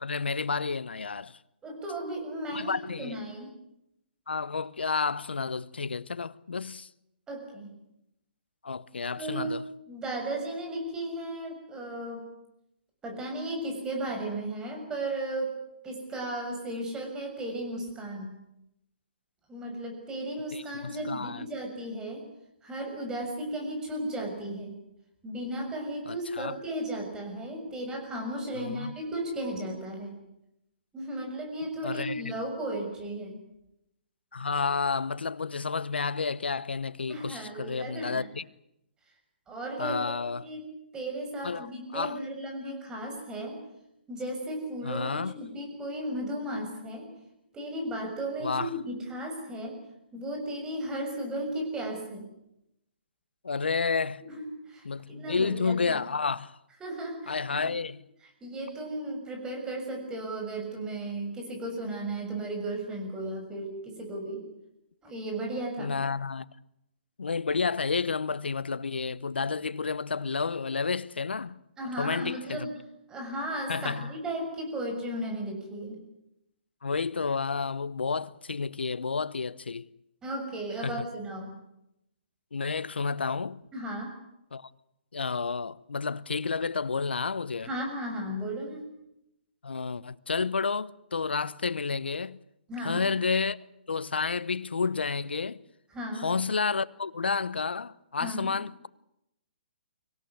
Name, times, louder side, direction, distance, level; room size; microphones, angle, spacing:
voice 1, 0.0-1.4 2.5-3.1 4.3-6.9 8.6-9.6 20.5-21.4 26.1-26.6 28.6-28.9 31.8-32.2 34.3-38.4 39.8-40.5 41.4-42.2 44.8-45.3 48.4-48.7 53.4-54.3 54.8-56.6 57.3-58.0 65.8-66.5 67.2-71.6 72.0-72.7 73.7-74.1 76.8-79.9 80.8-81.1 82.5-83.6 84.5-84.7 85.1-87.7 89.6-92.4 92.8-93.6 93.9-95.6 96.2-98.9, left 5 dB, 85° left, 0.9 m, -31 dB
voice 2, 1.6-3.5 7.3-7.7 9.2-9.6 9.9-12.2 13.0-15.6 15.8-18.4 19.5-22.3 22.6-24.8 25.2-30.2 30.9-33.4 37.1-38.3 39.5-40.1 40.4-40.7 40.9-43.6 44.1-47.1 47.5-49.8 50.1-52.3 54.2-56.0 56.8-57.7 58.4-64.5 65.0-66.0 71.8-72.7 73.1-76.0 80.2-81.6 83.7-84.1 87.6-88.9 92.7-93.0 95.9-96.3 98.2-98.5, right 1 dB, 15° right, 6.7 m, -35 dB
25.5 x 17.0 x 9.5 m
hypercardioid pair, 140°, 6 cm